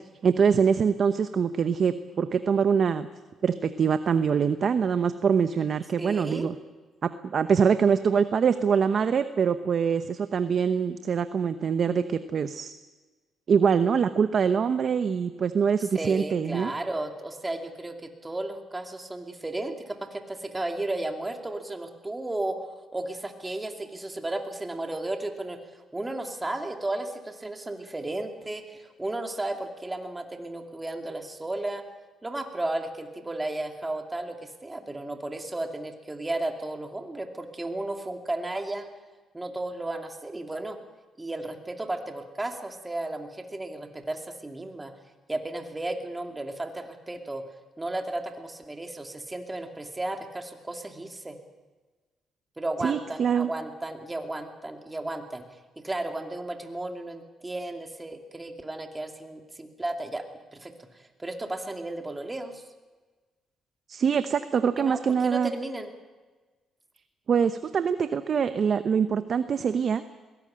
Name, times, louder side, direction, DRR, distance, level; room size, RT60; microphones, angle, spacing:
voice 1, 0.2-3.1 3.4-6.5 7.0-12.7 13.5-16.7 52.8-53.5 63.9-65.5 67.3-70.0, right 6 dB, 50° right, 10 dB, 0.9 m, -24 dB
voice 2, 6.0-6.5 15.8-25.6 25.9-31.8 32.2-38.9 39.3-40.8 41.2-44.9 45.3-47.4 47.8-51.4 52.6-55.5 55.8-60.2 60.5-62.6 64.8-65.9, right 2 dB, 15° right, 4 dB, 2.7 m, -34 dB
21.5 x 17.5 x 8.8 m, 1.3 s
cardioid pair, 90°, 0 cm